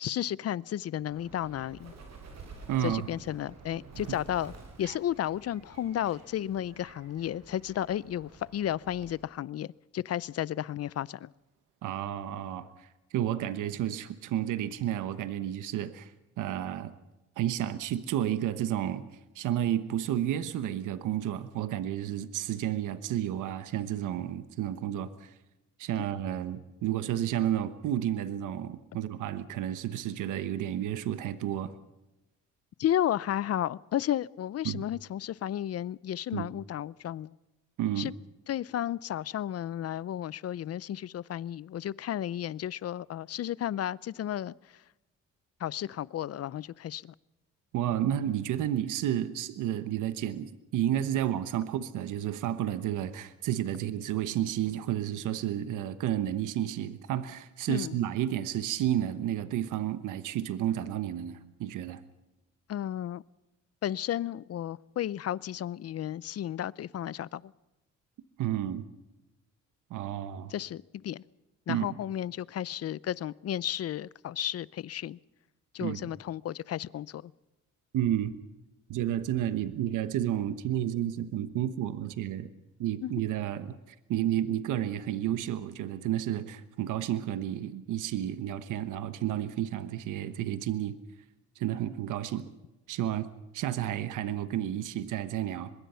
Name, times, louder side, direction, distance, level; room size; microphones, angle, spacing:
voice 1, 0.0-1.9 2.8-4.5 4.8-11.3 32.8-37.3 38.0-38.1 38.5-44.5 45.6-47.1 57.7-58.0 62.7-63.2 63.8-67.5 70.5-71.2 71.7-75.2 75.7-77.3 83.0-83.1, left 11 dB, 55° left, 0.6 m, -33 dB
Bird, 1.0-9.3, right 4 dB, 60° right, 7.0 m, -51 dB
voice 2, 2.7-3.1 4.1-4.2 4.8-5.0 11.8-16.1 16.4-16.9 17.4-19.0 19.3-25.3 25.8-31.7 34.6-34.8 36.3-36.5 37.8-38.1 47.7-62.0 68.4-68.9 69.9-70.5 71.7-71.9 75.8-76.0 77.9-78.4 78.9-82.5 82.8-91.0 91.6-92.5 92.9-93.3 93.5-95.7, right 11 dB, 85° right, 1.2 m, -31 dB
24.0 x 21.5 x 5.7 m
cardioid pair, 90°, 30 cm